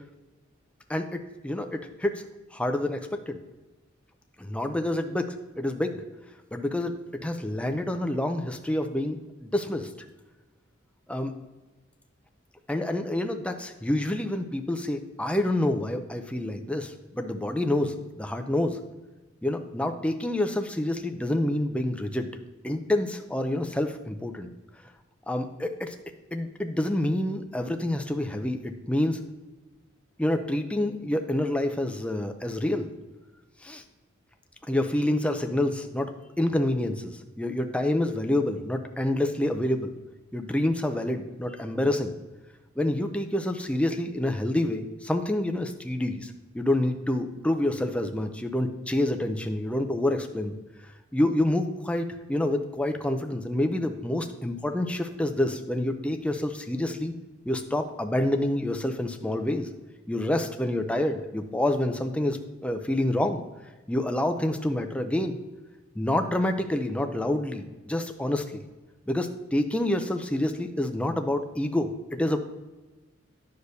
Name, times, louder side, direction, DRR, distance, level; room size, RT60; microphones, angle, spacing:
voice 1, 0.9-2.2 2.5-3.4 4.4-6.0 6.5-6.9 7.2-9.9 11.1-11.3 12.7-18.8 19.4-22.3 22.6-24.5 25.3-26.0 26.3-29.2 30.2-32.9 33.6-33.8 34.7-36.1 36.4-39.9 40.3-42.1 42.8-50.5 51.1-57.1 57.4-59.7 60.1-63.4 63.9-65.4 66.0-68.6 69.1-72.4, left 1 dB, 5° left, 5 dB, 0.5 m, -27 dB
9.9 x 6.5 x 2.7 m, 1.1 s
head